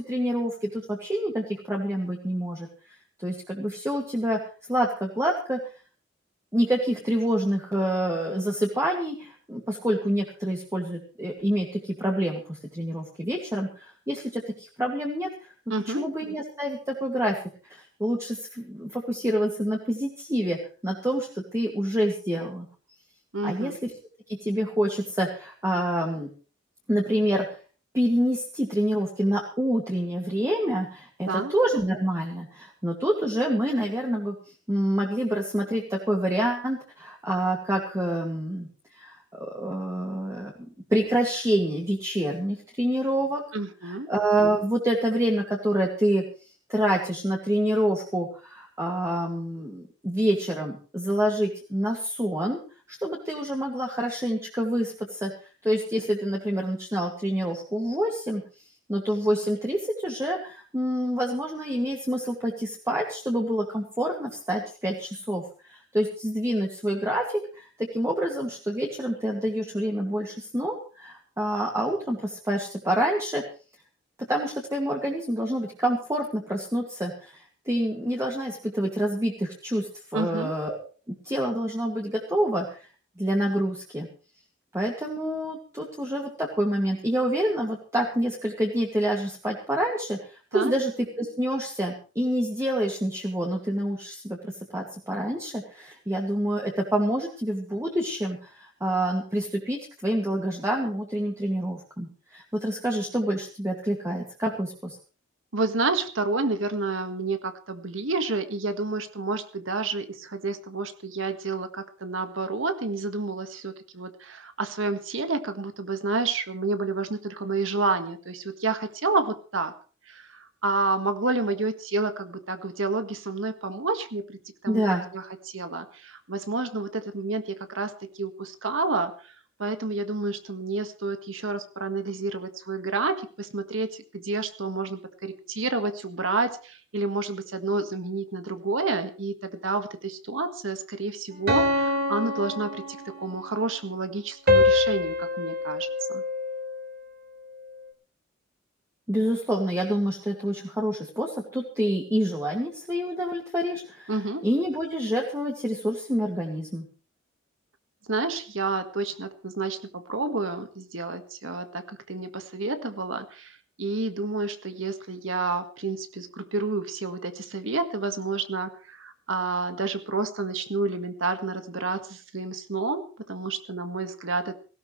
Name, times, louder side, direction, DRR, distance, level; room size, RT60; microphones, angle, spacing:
voice 1, 0.0-2.7 3.2-4.4 4.7-5.6 6.5-15.3 15.9-17.4 17.7-22.7 23.4-23.9 24.3-26.3 26.9-27.6 27.9-34.4 34.7-38.7 38.9-40.5 40.9-43.4 43.8-46.2 46.7-52.6 52.9-55.3 55.6-58.4 58.9-73.4 74.2-80.8 81.1-82.8 83.2-84.1 84.7-105.0 124.7-125.1 149.1-154.1 154.4-156.8, equal, 15° right, -1 dB, 2.3 m, -27 dB
voice 2, 15.7-16.0 23.3-23.8 31.3-31.5 43.5-44.1 80.1-80.5 90.5-90.7 105.5-119.8 120.1-124.4 124.6-129.1 129.6-145.9 146.1-146.2 154.1-154.4 158.1-174.5, right 3 dB, 85° right, 9 dB, 1.7 m, -29 dB
sound 1, 141.5-143.4 144.5-146.9, left 2 dB, 50° right, 3.4 m, -24 dB
18.5 x 17.0 x 3.3 m, 0.38 s
head